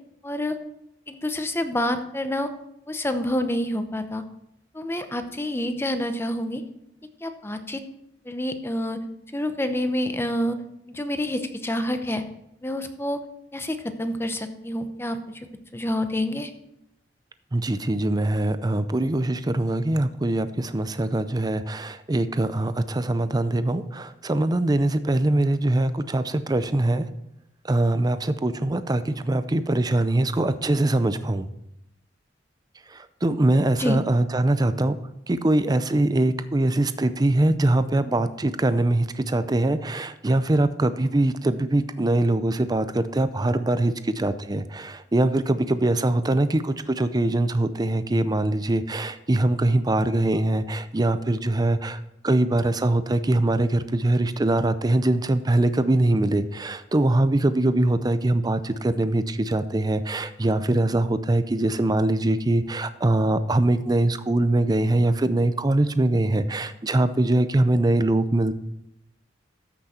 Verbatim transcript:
और एक दूसरे से बात करना वो संभव नहीं हो पाता। तो मैं आपसे यही जानना चाहूँगी कि क्या बातचीत करनी अ, शुरू करने में अ, जो मेरी हिचकिचाहट है, मैं उसको कैसे ख़त्म कर सकती हूँ? क्या आप मुझे कुछ सुझाव देंगे? जी, जी, जो मैं अ, पूरी कोशिश करूँगा कि आपको ये आपकी समस्या का जो है एक अ, अच्छा समाधान दे पाऊँ। समाधान देने से पहले मेरे जो है कुछ आपसे प्रश्न हैं अ, मैं आपसे पूछूँगा ताकि जो मैं आपकी परेशानी है इसको अच्छे से समझ पाऊँ। तो मैं ऐसा जी। अ, जानना चाहता हूँ कि कोई ऐसी एक कोई ऐसी स्थिति है जहाँ पे आप बातचीत करने में हिचकिचाते हैं या फिर आप कभी भी जभी भी नए लोगों से बात करते हैं आप हर बार हिचकिचाते हैं? या फिर कभी-कभी ऐसा होता है ना कि कुछ-कुछ ओकेजन्स होते हैं कि मान लीजिए कि हम कहीं बाहर गए हैं या फिर जो है कई बार ऐसा होता है कि हमारे घर पे जो है रिश्तेदार आते हैं जिनसे हम पहले कभी नहीं मिले। तो वहाँ भी कभी-कभी होता है कि हम बातचीत करने में हिचकिचाते हैं या फिर ऐसा होता है कि जैसे मान लीजिए कि अ, हम एक नए स्कूल में गए हैं या फिर नए कॉलेज में गए हैं, जहाँ पे जो है कि हमें नए लोग मिल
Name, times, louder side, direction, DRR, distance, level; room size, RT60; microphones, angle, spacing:
voice 1, 0.2-0.6 1.1-2.5 2.9-4.2 4.7-6.6 7.2-7.8 8.3-9.0 9.3-10.6 10.9-12.2 12.6-13.2 13.5-16.5 33.8-34.0, left 1 dB, 15° left, 8 dB, 0.8 m, -28 dB
voice 2, 17.5-27.1 27.7-31.5 33.2-35.0 35.3-68.5, right 1 dB, 20° right, 12 dB, 0.5 m, -23 dB
13.5 x 6.2 x 4.3 m, 0.82 s
head